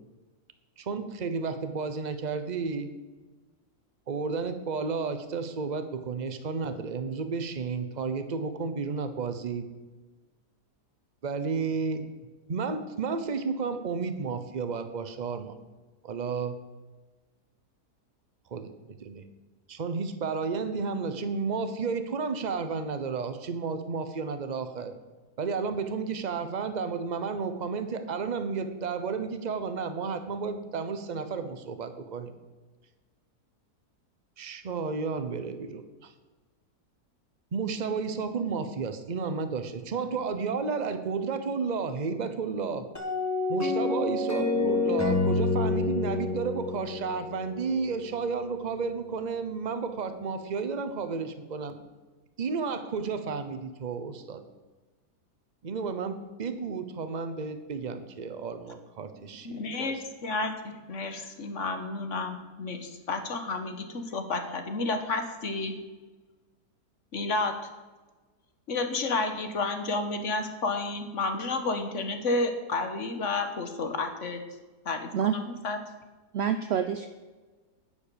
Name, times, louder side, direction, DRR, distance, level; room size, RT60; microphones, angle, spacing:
voice 1, 0.8-2.9 4.1-9.7 11.2-12.1 12.5-15.5 16.0-16.6 18.5-19.2 19.7-24.9 25.4-32.3 34.4-36.1 37.5-42.9 43.5-51.8 52.4-54.4 55.6-60.0, right 5 dB, 35° right, 9 dB, 0.9 m, -32 dB
sound 1, 42.9-48.1, left 3 dB, 10° left, 1.4 m, -28 dB
voice 2, 59.4-65.7 67.1-67.5 68.7-74.4 74.8-75.8, left 3 dB, 50° left, 7 dB, 1.5 m, -31 dB
voice 3, 76.3-77.1, right 8 dB, 65° right, 8 dB, 0.7 m, -27 dB
9.8 x 9.5 x 6.9 m, 1.3 s
omnidirectional pair, 1.7 m